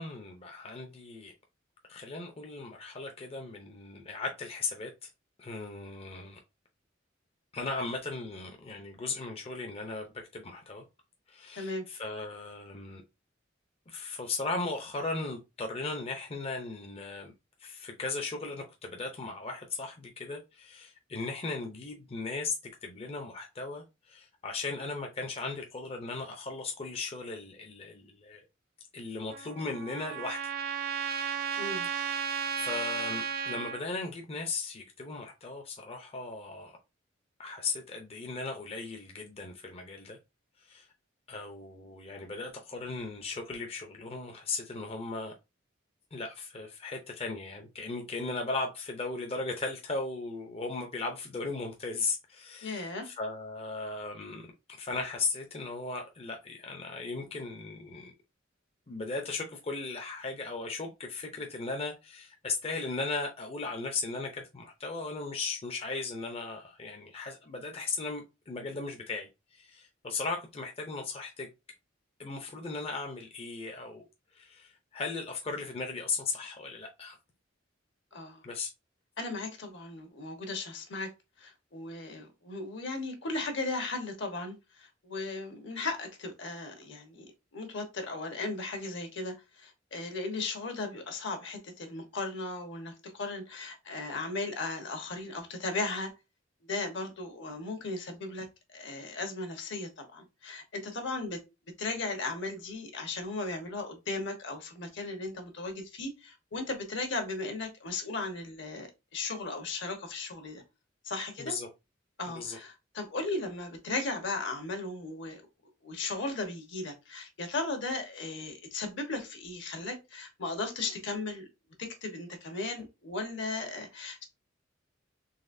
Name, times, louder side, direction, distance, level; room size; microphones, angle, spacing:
voice 1, 0.0-1.3 1.9-5.1 5.4-6.4 7.5-10.8 11.3-13.0 13.9-17.3 17.6-28.4 28.9-30.5 32.6-36.8 37.4-40.2 40.6-40.9 41.3-45.3 46.1-54.5 54.8-58.1 58.9-71.5 72.2-74.0 74.3-77.2 78.4-78.7 111.4-111.7 112.3-112.6, left 3 dB, 30° left, 0.5 m, -37 dB
Trumpet, 29.3-33.8, right 7 dB, 50° right, 0.5 m, -34 dB
voice 2, 31.6-31.9 52.6-53.1 78.1-78.4 79.2-81.1 81.4-87.2 87.5-96.1 96.6-98.5 98.7-101.4 101.8-110.6 111.0-111.5 112.2-115.4 115.8-121.5 121.8-124.2, left 3 dB, 70° left, 1.1 m, -36 dB
4.0 x 3.2 x 2.6 m
head